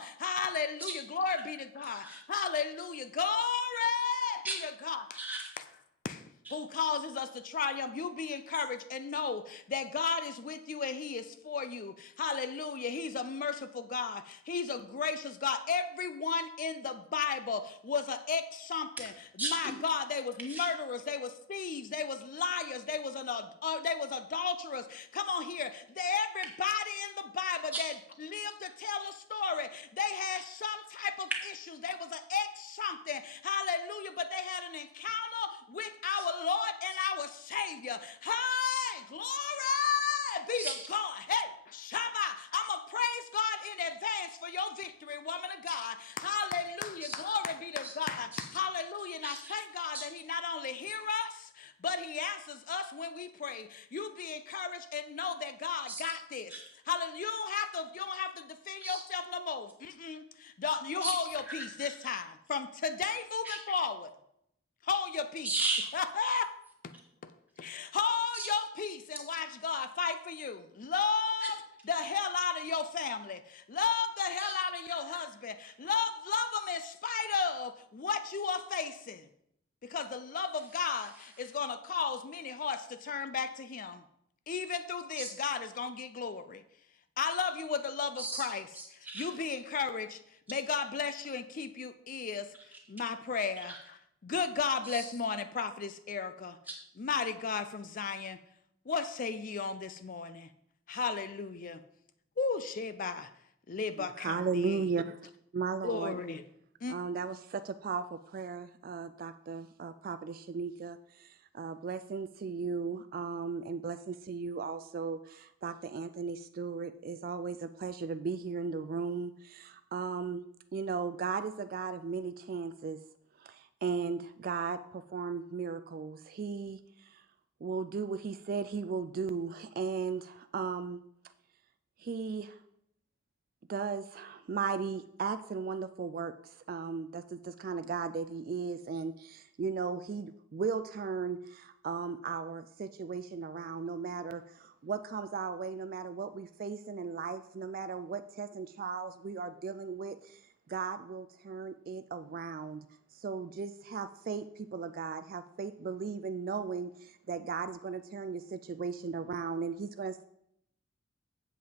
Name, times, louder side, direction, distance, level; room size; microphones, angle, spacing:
voice 1, 0.0-5.2 6.0-6.2 6.5-19.1 19.4-27.9 28.2-31.3 31.8-56.5 56.9-64.1 64.8-65.5 65.9-66.6 66.8-66.9 67.2-67.3 67.6-79.3 79.8-84.0 84.5-86.6 87.2-88.7 89.1-90.2 90.5-92.5 92.9-94.0 94.2-96.6 97.0-98.4 98.9-100.5 100.9-101.8 102.4-103.3 103.7-104.8 105.8-106.4 106.8-107.0, left 6 dB, 45° left, 0.4 m, -34 dB
voice 2, 1.9-2.2 4.4-4.6 5.1-5.6 6.4-6.5 19.4-19.5 20.5-20.7 27.7-27.8 36.2-36.3 40.6-40.9 47.0-47.2 47.8-47.9 48.3-48.4 49.2-49.5 49.9-50.0 55.9-56.0 56.5-56.7 58.8-59.0 61.0-61.1 61.6-61.9 63.4-63.6 65.4-65.9 68.3-68.5 74.4-74.5 85.2-85.3 88.2-88.5 88.7-89.3 92.7-92.8 93.6-93.8 94.8-95.1 96.7-96.8, right 2 dB, 10° right, 1.5 m, -36 dB
voice 3, 104.0-106.2 106.9-120.4 120.7-123.0 123.4-127.2 127.6-131.0 132.0-132.6 133.7-150.4 150.7-152.8 153.1-160.3, right 5 dB, 50° right, 0.3 m, -36 dB
7.9 x 7.4 x 5.0 m
head